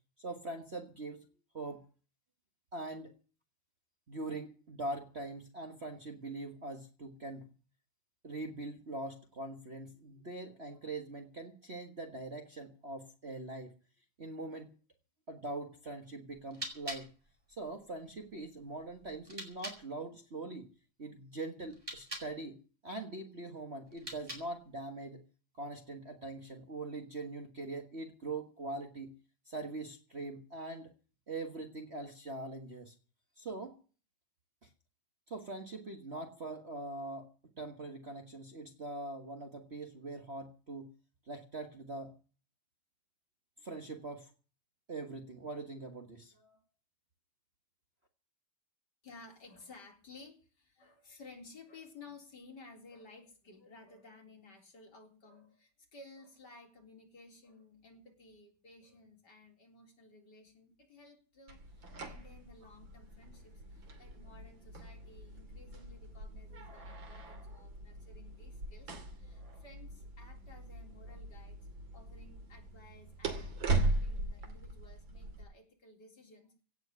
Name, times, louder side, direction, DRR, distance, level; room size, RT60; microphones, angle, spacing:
voice 1, 0.2-1.2 1.5-1.8 2.7-3.1 4.1-7.5 8.2-13.7 14.2-14.7 15.3-17.1 17.5-20.7 21.0-25.2 25.6-29.1 29.5-30.9 31.3-32.9 33.4-33.8 34.6-34.7 35.3-37.3 37.6-40.9 41.3-42.1 43.6-44.3 44.9-46.6, right 2 dB, 30° right, 5 dB, 1.7 m, -42 dB
sound 1, 16.3-19.8 21.6-22.3 23.9-24.7, right 1 dB, 10° right, 4.7 m, -46 dB
voice 2, 49.0-71.6 71.9-76.6, left 3 dB, 50° left, 2 dB, 4.3 m, -56 dB
sound 2, 61.5-75.4, right 2 dB, 60° right, 3.3 m, -39 dB
17.0 x 8.1 x 8.2 m, 0.39 s
omnidirectional pair, 2.4 m